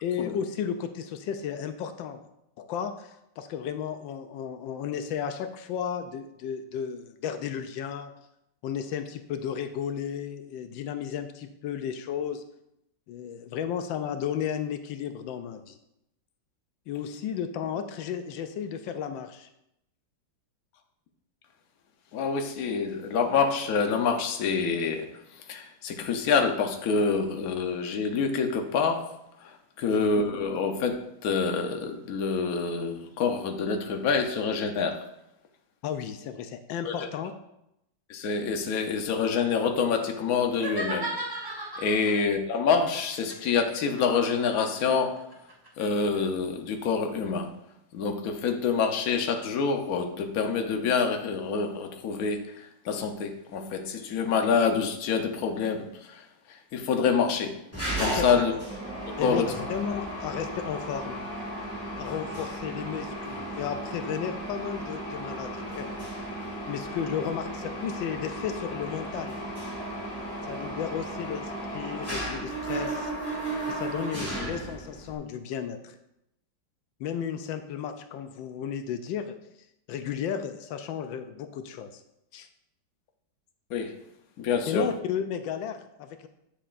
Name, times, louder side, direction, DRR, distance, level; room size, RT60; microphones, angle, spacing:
voice 1, 0.0-2.2 2.6-8.1 8.6-12.4 13.1-15.8 16.9-19.5 29.8-30.1 35.8-37.3 42.0-42.2 58.2-58.5 59.2-61.2 62.0-66.0 66.7-69.4 70.4-73.1 73.7-76.0 77.0-79.5 79.9-82.0 82.3-82.5 84.7-86.3, left 8 dB, 85° left, 9 dB, 1.3 m, -34 dB
voice 2, 22.1-25.1 25.4-29.1 29.4-35.0 36.8-37.1 38.1-41.1 41.8-45.2 45.8-47.5 47.9-57.6 58.0-58.5 59.1-59.5 83.7-83.9 84.4-84.9, left 5 dB, 55° left, 4 dB, 1.2 m, -27 dB
sound 1, 40.5-42.2 43.1-46.2, right 1 dB, 20° right, 0.7 m, -36 dB
Mechanisms, 57.7-75.2, right 1 dB, 10° left, 1.7 m, -35 dB
9.7 x 6.9 x 2.5 m, 0.82 s
omnidirectional pair, 2.0 m